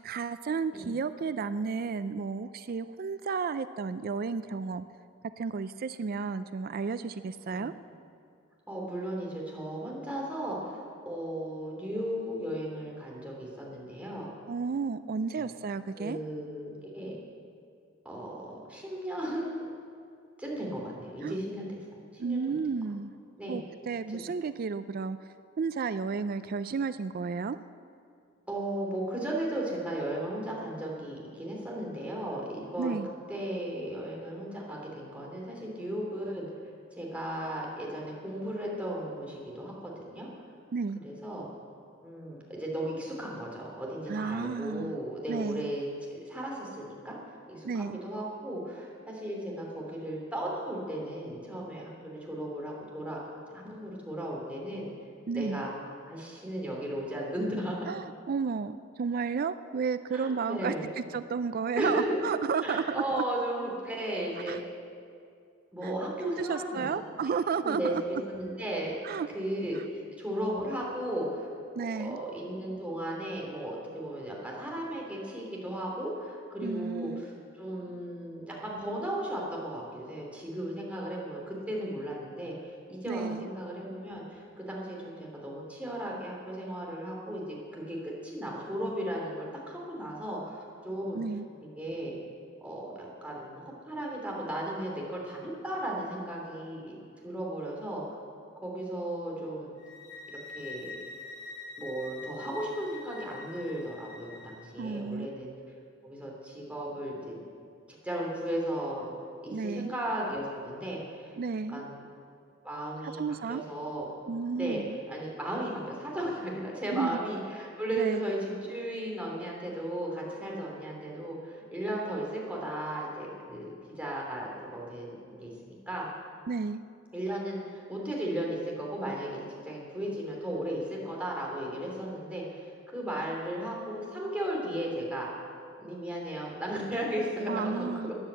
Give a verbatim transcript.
가장 기억에 남는 뭐 혹시 혼자 했던 여행 경험 같은 거 있으시면 좀 알려주시겠어요? 어 물론이죠. 저 혼자서 어 뉴욕 여행을 간 적이 있었는데요. 어 언제였어요 그게? 그게 어 십 년쯤 된 것 같네요. 이제 십 년 됐어요. 십 년 정도 된 것 같아요. 음. 어 네. 그때 좀 무슨 계기로 그럼 혼자 여행을 결심하신 거예요? 어 뭐 그전에도 제가 여행을 혼자 간 적이 있긴 했었는데요. 이번 네. 그때 여행을 혼자 가게 된 거는 사실 뉴욕은 제가 예전에 공부를 했던 곳이기도 하거든요. 네. 그래서 음 이제 너무 익숙한 거죠. 어딘지 다 아. 알고 네 네. 오래 지 살았었으니까 네. 익숙하기도 하고 사실 제가 거기를 떠나올 때는 처음에 학교를 졸업을 하고 돌아 이제 한국으로 돌아올 때는 네. '내가 다시는 여기로 오지 않는다.' 어머 정말요? 왜 그런 마음까지 네. 드셨던 거예요? 어 좀 그때 이제 뭐 학교 생활은 뭐 힘드셨어요? 재밌었는데 재밌었는데 그 졸업을 하고 네. 어 있는 동안에 뭐 어떻게 보면 약간 사람에게 치이기도 하고 그리고 음. 좀 약간 번아웃이 왔던 것 같기도 해요. 지금 생각을 해 보면. 그때는 몰랐는데 이제 와서 네. 생각을 해 보면 그 당시에 좀 제가 너무 치열하게 학교 생활을 하고 이제 그게 끝이 나고 졸업이라는 걸 딱 하고 나서 좀 네. 되게 어 약간 '허탈하기도 하고 나는 그냥 내 걸 다 했다.'라는 생각이 들어 버려서 거기서 좀 이렇게 뭘 더 하고 싶은 생각이 안 들더라고요 그 당시에. 어. 원래는 거기서 직업을 이제 직장을 구해서 있을 네. 생각이었었는데 네. 약간 마음이 사정상? 바뀌어서 네. 음. 아니 마음이 바뀌어서 사정이 아니라 제 마음이 원래는 네. 저희 집주인 언니한테도 같이 살던 언니한테도 "일 년 더 있을 거다." 이제 그 비자가 그거 된 게 있으니까. 네. 일 년은 못해도 일 년은 있을 거고 만약에 이제 직장이 구해지면 "더 오래 있을 거다."라고 얘기를 했었는데 그 말을 하고 삼 개월 뒤에 제가 "언니 미안해요. 난 가야겠어요." 라고 아.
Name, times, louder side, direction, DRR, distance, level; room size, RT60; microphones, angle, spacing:
voice 1, 0.0-4.8 5.4-7.7 14.5-16.2 21.2-21.4 22.2-23.1 23.5-27.6 32.8-33.1 40.7-41.0 44.1-45.0 45.3-45.7 47.6-48.0 55.3-55.7 57.9-63.2 64.5-64.6 65.8-65.9 66.2-68.2 69.0-69.3 69.7-69.8 71.8-72.2 76.6-77.3 83.1-83.5 91.1-91.5 104.8-105.3 109.5-110.0 111.4-111.8 113.0-113.6 114.3-115.0 116.9-117.2 118.0-118.2 126.5-126.8 137.5-138.1, right 5 dB, 50° right, 13 dB, 0.4 m, -32 dB
voice 2, 8.7-14.3 15.3-15.5 16.0-17.2 18.0-19.7 20.4-21.7 22.2-22.6 23.4-23.6 24.1-24.2 28.5-32.9 33.3-36.4 37.0-40.3 41.0-41.5 42.0-47.2 47.5-53.2 53.5-54.9 55.3-55.7 56.1-57.9 60.1-60.9 61.7-62.2 62.6-64.7 65.7-67.0 67.6-68.9 69.3-69.8 70.1-71.5 72.0-77.3 77.6-82.5 82.9-91.2 91.8-92.1 92.6-97.0 97.2-98.0 98.6-99.7 100.5-101.0 101.8-105.5 106.0-107.4 108.0-109.1 109.4-111.3 111.7-112.0 112.6-113.2 113.5-114.1 114.5-114.8 115.1-126.1 127.1-132.4 132.9-135.3 135.8-138.2, right 1 dB, 5° right, -3 dB, 3.0 m, -35 dB
sound 1, 99.8-104.7, left 3 dB, 65° left, 4.7 m, -45 dB
13.5 x 10.0 x 8.1 m, 2.3 s
head